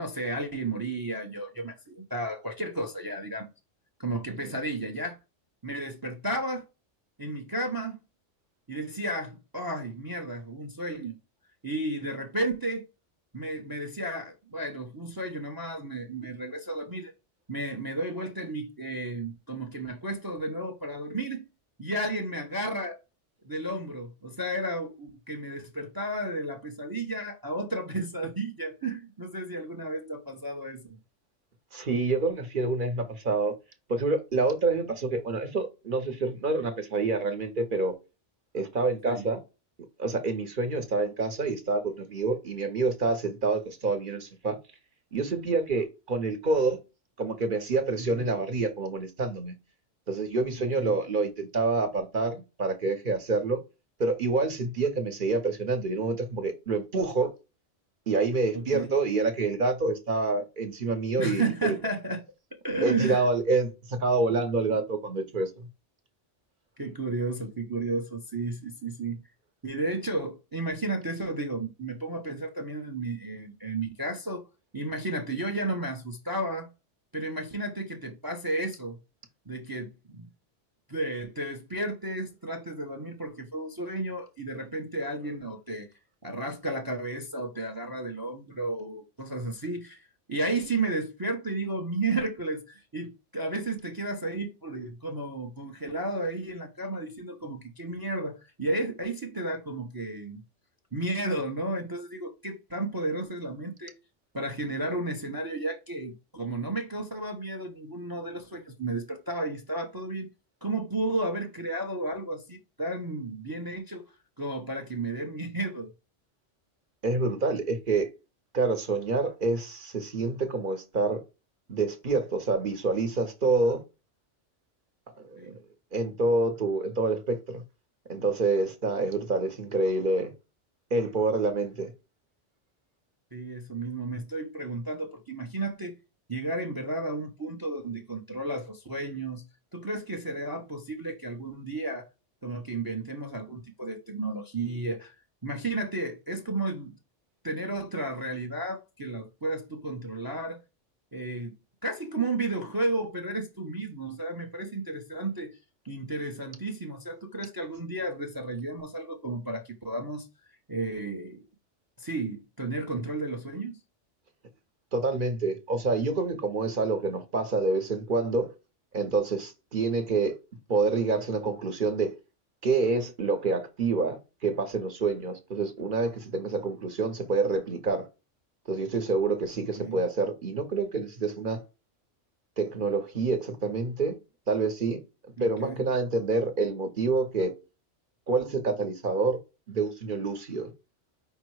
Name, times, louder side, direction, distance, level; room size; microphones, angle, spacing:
voice 1, 0.0-3.5 4.0-5.2 5.6-6.7 7.2-8.0 8.7-11.2 11.6-12.9 13.3-17.1 17.5-21.5 21.8-23.0 23.4-31.0 39.1-39.3 48.0-48.3 50.8-51.0 58.5-58.9 61.2-62.2 62.5-63.3 66.8-69.2 69.6-74.5 74.7-76.7 77.1-79.0 79.5-80.3 80.9-85.9 86.2-100.4 100.9-104.0 104.3-110.3 110.6-115.9 125.4-125.6 133.3-136.0 136.3-139.5 139.7-142.1 142.4-145.1 145.4-146.9 147.4-150.6 151.1-151.5 151.8-155.6 155.8-160.3 160.7-161.4 162.0-163.8 179.8-180.0 185.4-185.8, right 2 dB, 25° right, 0.5 m, -33 dB
voice 2, 31.7-33.5 33.9-37.9 38.5-39.4 40.0-44.6 45.1-46.8 47.2-49.5 50.1-53.6 54.0-57.3 58.1-61.8 62.8-65.7 117.0-118.1 118.5-121.2 121.7-123.8 125.2-125.5 125.9-127.6 128.1-130.3 130.9-131.9 164.9-168.5 168.9-170.4 170.7-172.1 172.6-178.1 178.7-181.6 182.6-184.2 184.5-185.0 185.4-187.5 188.3-189.4 189.7-190.7, right 3 dB, 45° right, 1.0 m, -27 dB
5.4 x 2.1 x 4.6 m
omnidirectional pair, 1.2 m